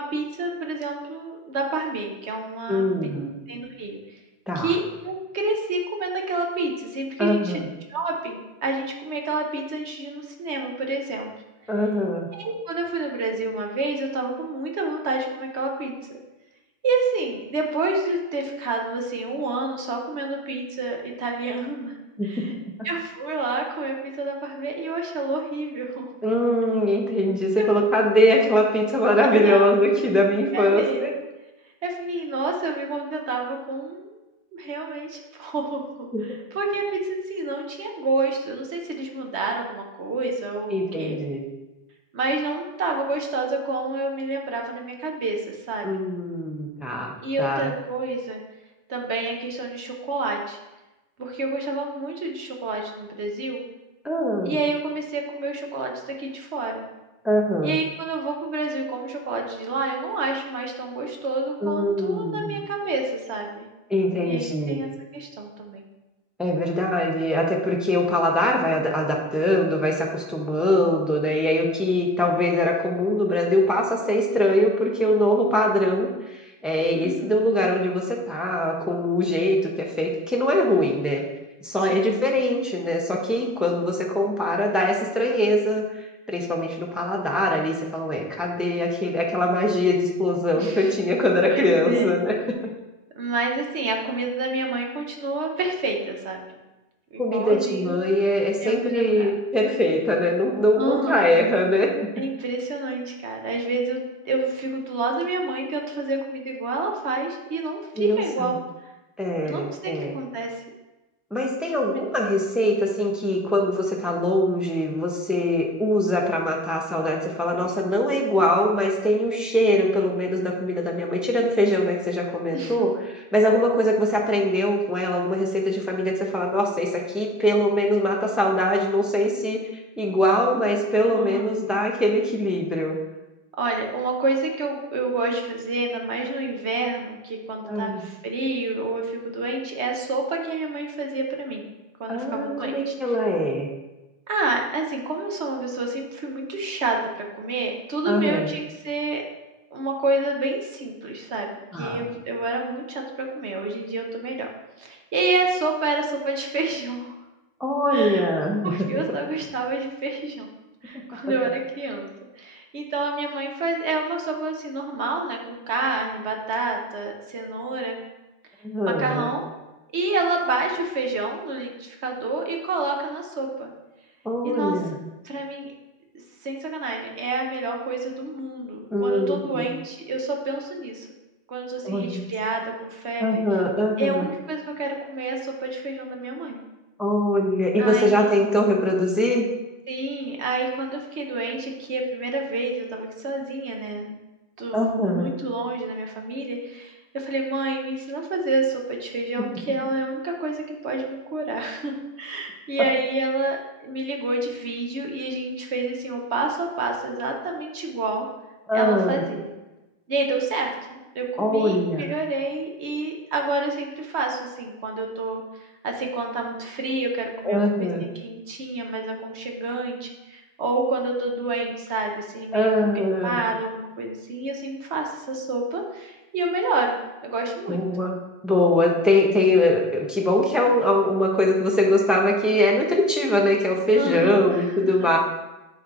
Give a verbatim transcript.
A pizza, por exemplo, da Barbie, que é uma pizza que Hum. tem no Rio, que Tá. eu cresci comendo aquela pizza, sempre que a gente ia Aham. no shopping, a gente comia aquela pizza antes de ir no cinema, por exemplo. Aham. E aí, quando eu fui no Brasil uma vez, eu estava com muita vontade de comer aquela pizza. E assim, depois de ter ficado, assim, um ano só comendo pizza italiana, eu fui lá comer pizza da Barbie e eu achei ela horrível. Hum, entendi. Você Eu falou: "Cadê aquela pizza maravilhosa aqui da minha infância?". Cadê? Eu falei: "Nossa, eu me contentava com realmente pouco", porque a pizza, assim, não tinha gosto, eu não sei se eles mudaram alguma coisa ou o quê, Entendi. mas não estava gostosa como eu me lembrava na minha cabeça, sabe. Hum, tá, E outra tá. coisa, também é a questão de chocolate, porque eu gostava muito de chocolate no Brasil, e Hã. aí eu comecei a comer os chocolates daqui de fora. E Aham. aí quando eu vou para o Brasil e como chocolate de lá, eu não acho mais tão gostoso quanto na minha Hum. cabeça, sabe. E aí tem Entendi. essa questão também. É verdade, até porque o paladar vai ada adaptando, vai se acostumando, né, e aí o que talvez era comum no Brasil passa a ser estranho, porque o novo padrão é esse do Uhum. lugar onde você tá, com o jeito que é feito, que não é ruim, né, só é Sim. diferente, né, só que quando você compara dá essa estranheza, principalmente no paladar ali, você fala: "Ué, cadê aquele aquela magia de explosão que eu tinha quando era Pois é. criança, né?". Mas assim, a comida da minha mãe continua perfeita, sabe, Comida de igualzinho mãe é é eu me sempre lembrava. perfeita, né, não não nunca Aham. erra, né. É impressionante, cara, às vezes eu eu fico do lado da minha mãe, tento fazer a comida igual ela faz e não E não fica igual. sai. Eu não É, sei o que é. acontece. Mas tem Mas alguma receita, assim, que quando você tá longe, você usa pra matar a saudade, você fala: "Nossa, não é igual, mas tem o cheiro pelo menos da comida da minha mãe", tirando o feijão, né, que você já comentou, mas alguma coisa que você aprendeu com ela, alguma receita de família que você fala: "Nossa, isso aqui pelo menos mata a saudade, não sei se igual, mas pelo Aham. menos dá aquele equilíbrio". Olha, uma coisa que eu eu gosto de fazer, ainda mais no inverno, que quando tá Hã. frio ou eu fico doente, é a sopa que a minha mãe fazia pra mim, quando eu ficava Ah, como é doente. que ela é? Ah, assim, como eu sou uma pessoa sempre fui muito chata pra comer, tudo meu Aham. tinha que ser uma coisa bem simples, sabe, porque eu Tá. eu era muito chata pra comer, hoje em dia eu tô melhor. E aí a sopa era sopa de feijão. Olha. Porque eu só gostava de feijão, quando eu era criança. Então a minha mãe faz é uma sopa, assim, normal, né, com carne, batata, cenoura, Aham. macarrão, e ela bate o feijão no liquidificador e coloca na sopa. E nossa, Olha. pra mim, sem sacanagem, é a melhor coisa do mundo. Quando eu tô Hum. doente, eu só penso nisso. Quando eu tô, assim, Olha só. resfriada, com febre, Aham, é a aham. única coisa que eu quero comer é a sopa de feijão da minha mãe. Olha, e você já Aí tentou reproduzir? sim, aí quando eu fiquei doente aqui a primeira vez, eu estava aqui sozinha, né, tô Aham. muito longe da minha família, eu falei: "Mãe, me ensina a fazer a sopa de feijão que ela é a única coisa que pode me curar". E aí ela me ligou de vídeo e a gente fez, assim, o passo a passo exatamente igual ela Hã. fazia. E aí deu certo, eu comi, Olha. melhorei e agora eu sempre faço, assim, quando eu tô assim, quando tá muito frio, eu quero comer uma Aham. coisinha quentinha, mais aconchegante, ou quando eu tô doente, sabe, assim, meio Aham. gripada, alguma coisa assim, eu sempre faço essa sopa e eu melhoro, eu gosto muito. Boa, boa. Tem tem, hã, que bom que é um é uma coisa que você gostava que é nutritiva, né, que é o Aham. feijão e tudo mais.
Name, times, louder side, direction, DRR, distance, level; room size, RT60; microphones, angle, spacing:
voice 1, 0.0-2.9 3.5-4.0 4.5-7.6 7.9-11.3 12.3-15.9 16.8-21.9 22.2-22.5 22.8-26.1 27.6-27.7 29.3-29.7 30.5-31.1 31.8-34.2 34.5-41.2 42.1-45.9 47.2-48.4 48.9-50.6 51.2-53.6 54.4-56.8 57.6-63.7 64.2-65.8 76.9-77.6 81.9-82.2 90.6-90.9 91.5-92.1 93.2-96.4 97.1-98.1 98.6-99.3 100.8-101.3 102.2-104.0 104.2-108.6 109.4-110.6 111.8-112.1 122.5-122.9 131.1-131.6 133.6-141.7 142.0-142.9 144.3-147.0 147.4-149.2 149.7-153.0 153.3-154.5 154.8-157.2 157.9-158.3 158.6-160.5 160.8-162.1 162.4-168.0 168.8-169.4 169.9-173.7 174.4-174.8 175.2-175.7 176.4-181.1 181.5-183.4 184.0-186.6 187.8-188.4 189.9-194.2 194.6-208.3 208.7-209.5 210.1-215.4 215.8-222.9 223.2-227.8 233.9-234.6 235.0-235.1, right 3 dB, 70° right, 2 dB, 1.2 m, -28 dB
voice 2, 2.7-3.4 4.5-4.7 7.2-7.7 11.7-12.3 22.2-22.5 26.2-31.1 36.1-36.2 40.7-41.4 45.8-47.1 47.4-47.7 54.0-54.6 57.2-57.8 61.6-62.6 63.9-64.8 66.4-81.2 81.6-92.4 97.2-101.9 108.0-108.5 109.2-110.1 111.3-122.9 123.3-129.6 130.0-133.0 137.7-138.0 142.1-143.7 148.1-148.5 151.7-152.0 157.6-158.7 159.1-159.2 160.9-161.0 168.6-169.3 174.2-175.0 178.9-179.7 181.8-182.2 183.2-184.3 187.0-189.5 194.7-195.3 208.7-209.2 211.4-212.1 217.4-218.0 222.5-223.4 227.7-228.2 228.4-235.2, left 1 dB, ahead, -1 dB, 0.8 m, -22 dB
9.6 x 3.3 x 3.9 m, 1.0 s
omnidirectional pair, 1.2 m